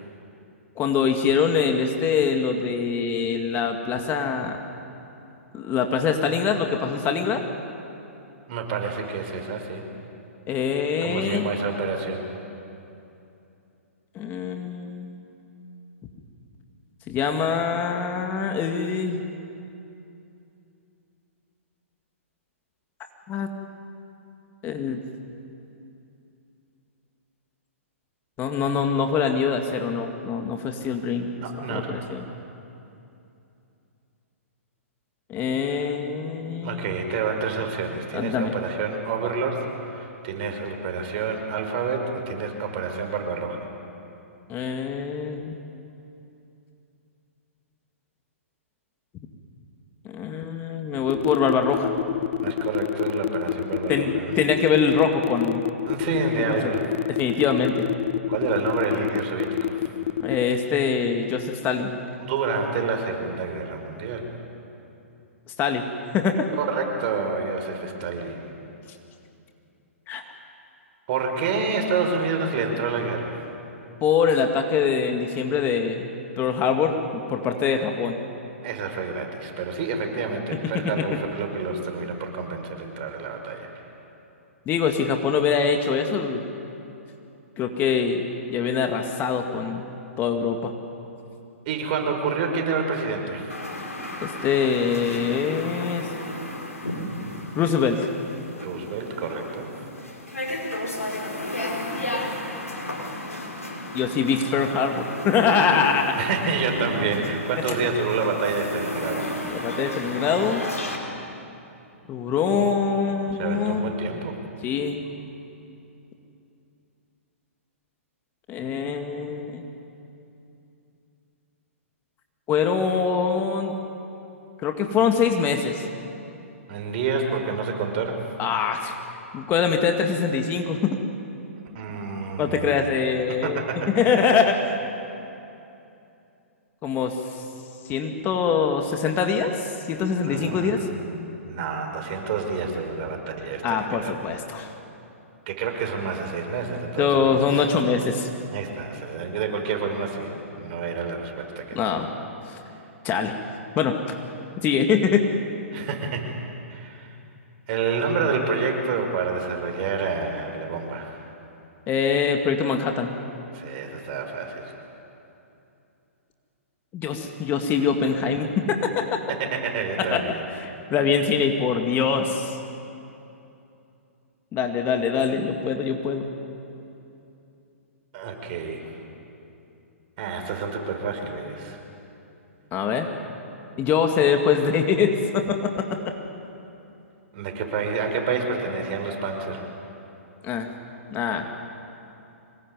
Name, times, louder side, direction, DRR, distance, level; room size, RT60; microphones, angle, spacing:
voice 1, 0.8-4.6 5.5-7.4 10.5-11.5 14.2-15.1 17.1-19.2 23.3-23.5 24.6-25.0 28.4-31.3 31.7-32.2 35.3-37.0 38.1-38.5 44.5-45.6 50.0-51.9 53.9-55.7 56.4-56.6 57.1-57.9 60.2-61.9 65.6-66.5 70.1-70.2 74.0-76.0 76.4-78.2 84.7-86.4 87.6-88.2 88.5-89.8 90.2-90.7 94.2-96.1 97.5-98.1 103.9-106.2 109.5-110.7 112.1-113.9 114.6-115.1 118.5-119.6 122.5-123.7 124.6-125.8 128.4-128.9 129.3-130.9 132.4-133.6 133.9-134.8 136.8-137.4 137.9-140.9 143.6-144.7 147.0-148.3 151.8-152.1 152.5-152.6 153.0-153.4 153.8-154.0 154.6-155.3 161.9-163.1 166.9-169.1 170.1-170.2 170.5-172.6 174.5-176.3 182.7-183.1 183.8-185.8 190.4-190.7 191.1-191.5, left 6 dB, 25° left, 4 dB, 2.1 m, -24 dB
voice 2, 8.5-9.8 11.0-12.2 31.4-31.9 36.6-43.7 52.4-54.5 55.9-56.8 58.3-59.8 62.2-64.3 66.5-68.5 71.1-73.4 78.6-83.7 91.7-93.6 98.6-99.7 106.1-109.3 113.4-114.3 126.7-128.3 131.8-132.9 133.3-134.2 140.3-144.2 145.5-147.7 148.5-151.9 155.7-157.1 157.7-161.3 163.5-164.7 169.3-170.4 178.1-178.9 180.2-181.8 187.3-189.6, right 5 dB, 45° right, 4 dB, 5.2 m, -28 dB
sound 1, 51.1-60.4, left 11 dB, 55° left, 0.6 m, -26 dB
sound 2, 93.5-111.0, left 1 dB, 90° left, 5.3 m, -33 dB
25.5 x 21.5 x 9.6 m, 2.8 s
figure-of-eight pair, 120°, 8 cm